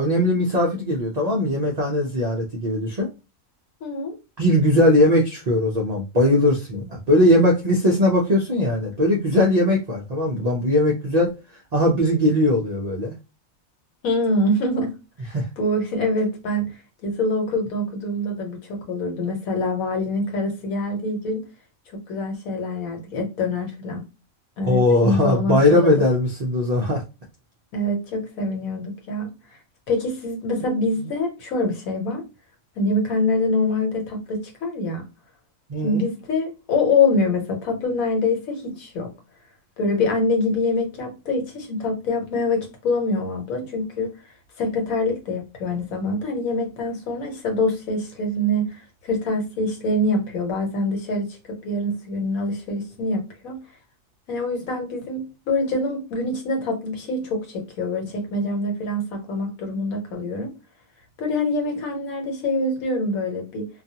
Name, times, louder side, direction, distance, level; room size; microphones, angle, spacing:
voice 1, 0.0-3.1 4.4-11.3 11.7-13.1 15.3-15.5 24.6-27.0 35.7-36.1, left 1 dB, 65° right, 0.4 m, -19 dB
voice 2, 3.8-4.1 14.0-14.9 15.6-16.7 17.0-21.4 22.1-24.0 24.6-25.9 27.7-29.3 29.9-32.2 32.8-35.1 35.8-39.1 39.8-44.1 44.6-48.8 49.0-53.6 54.3-60.5 61.2-63.7, left 2 dB, 85° left, 1.3 m, -25 dB
2.3 x 2.3 x 2.7 m
omnidirectional pair, 1.4 m